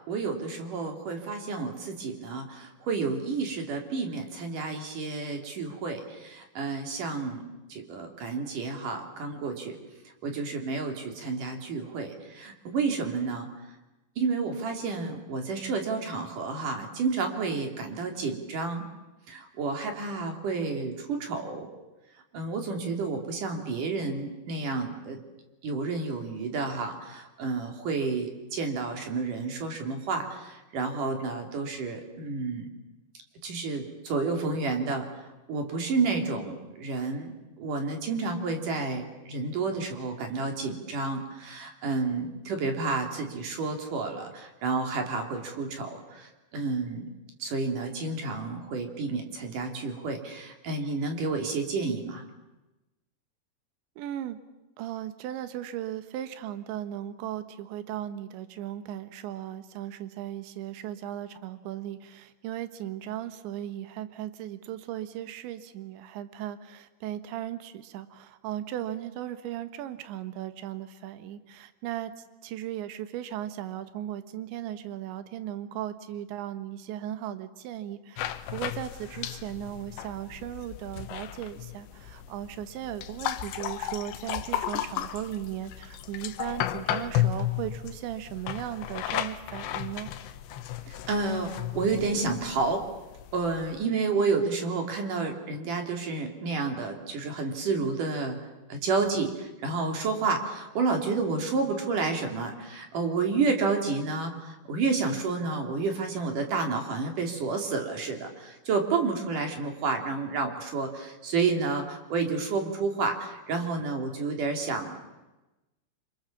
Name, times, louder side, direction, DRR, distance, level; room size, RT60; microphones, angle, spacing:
voice 1, 0.1-7.4 7.7-9.8 10.2-13.5 14.2-18.9 19.3-21.7 22.3-25.2 25.6-32.7 33.4-35.1 35.5-37.3 37.6-47.1 47.4-52.2 90.9-92.8 93.3-98.4 98.7-115.1, right 4 dB, 45° right, 4 dB, 4.1 m, -30 dB
voice 2, 54.0-54.4 54.8-72.1 72.4-90.1, right 11 dB, 75° right, 11 dB, 3.5 m, -37 dB
sound 1, 78.2-93.9, left 12 dB, 75° left, 3.2 m, -34 dB
27.5 x 27.0 x 7.2 m, 1.0 s
omnidirectional pair, 5.6 m